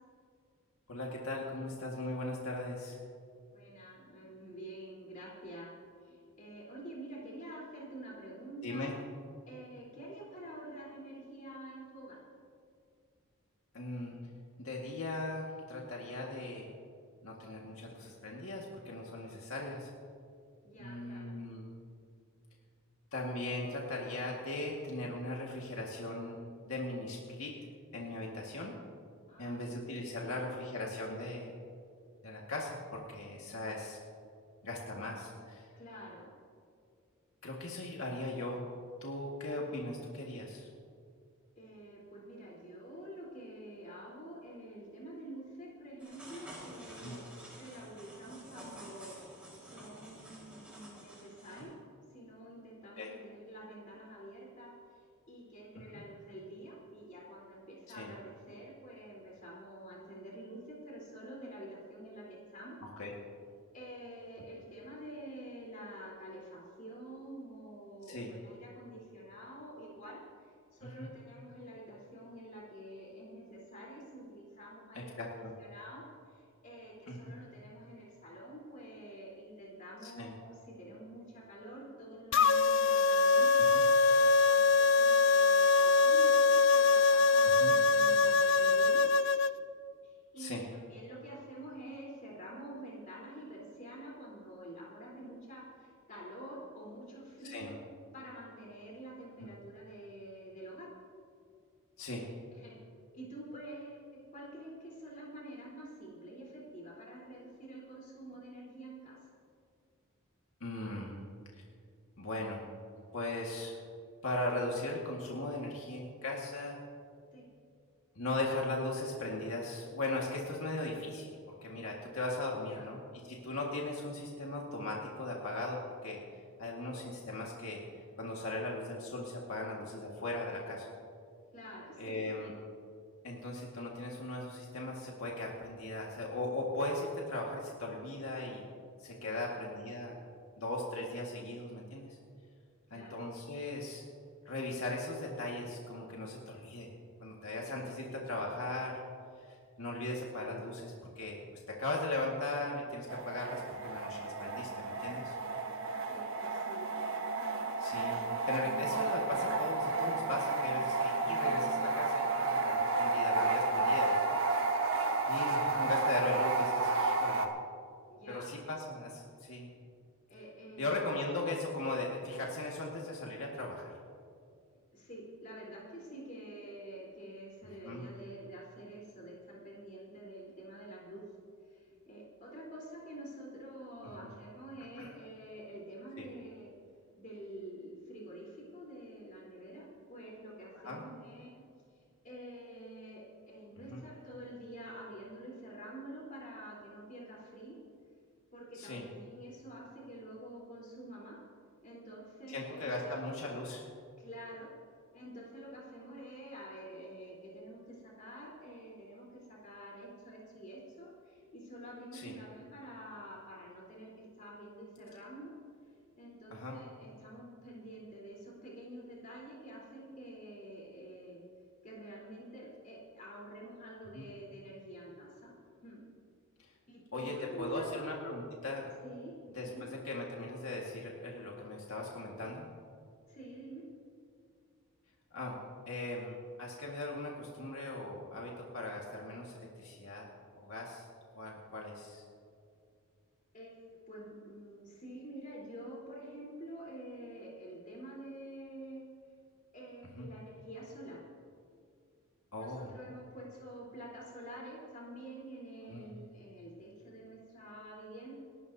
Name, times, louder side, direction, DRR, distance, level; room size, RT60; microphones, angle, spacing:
voice 1, 0.9-3.0 8.6-8.9 13.7-14.1 14.6-16.7 17.2-19.9 20.8-21.7 23.1-26.4 26.7-27.5 27.9-28.7 29.4-31.5 32.2-34.0 34.6-35.7 37.4-38.6 39.0-40.7 47.0-47.2 53.0-53.1 55.9-56.0 57.9-58.1 62.8-63.1 68.1-68.3 70.8-71.1 75.0-75.5 77.1-77.2 80.0-80.3 87.6-87.7 90.4-90.6 97.4-97.7 102.0-102.2 110.6-111.2 112.2-112.6 113.1-113.8 114.2-116.8 118.2-121.3 121.6-123.0 123.3-126.2 126.6-127.8 128.2-130.9 132.0-132.5 133.2-138.6 139.0-140.1 140.6-142.1 142.9-144.0 144.5-146.9 147.2-149.0 149.8-151.4 151.7-155.4 157.8-164.2 165.3-167.4 168.3-169.7 170.8-173.9 177.9-178.0 184.2-184.3 185.0-185.1 186.2-186.3 190.8-191.0 193.9-194.0 198.8-199.0 202.5-203.8 212.1-212.3 216.5-216.8 224.1-224.2 227.1-228.9 229.6-232.7 235.3-235.6 235.9-240.3 240.6-241.1 241.4-242.2 250.2-250.3 252.5-252.9 255.9-256.0, left 2 dB, 75° left, -2 dB, 1.8 m, -38 dB
voice 2, 3.5-5.7 6.0-8.9 9.5-12.2 19.5-19.6 20.6-21.4 29.3-30.8 35.7-36.3 41.6-49.2 49.6-51.8 52.1-54.8 55.3-62.8 63.7-89.0 90.0-97.8 98.1-100.9 102.2-102.8 103.1-109.2 117.3-117.5 122.6-122.9 131.5-132.3 139.1-139.6 142.9-143.2 147.9-148.3 155.9-157.0 157.4-157.7 163.1-163.4 163.7-163.8 168.1-168.5 170.3-171.0 174.9-181.2 181.7-186.7 187.2-191.6 192.2-197.8 198.5-201.4 201.8-203.2 204.2-204.7 205.1-215.5 216.2-221.4 221.8-225.5 225.8-226.0 226.9-228.1 229.0-229.3 229.6-229.8 233.3-233.9 243.5-249.1 249.7-251.2 252.6-258.3, right 1 dB, 35° left, -4 dB, 3.8 m, -48 dB
sound 1, 46.0-51.6, right 1 dB, 5° right, 4.4 m, -51 dB
sound 2, 82.3-89.5, left 4 dB, 55° left, 0.4 m, -24 dB
sound 3, 153.1-167.5, right 3 dB, 65° right, 1.2 m, -32 dB
27.5 x 12.5 x 2.7 m, 2.2 s
head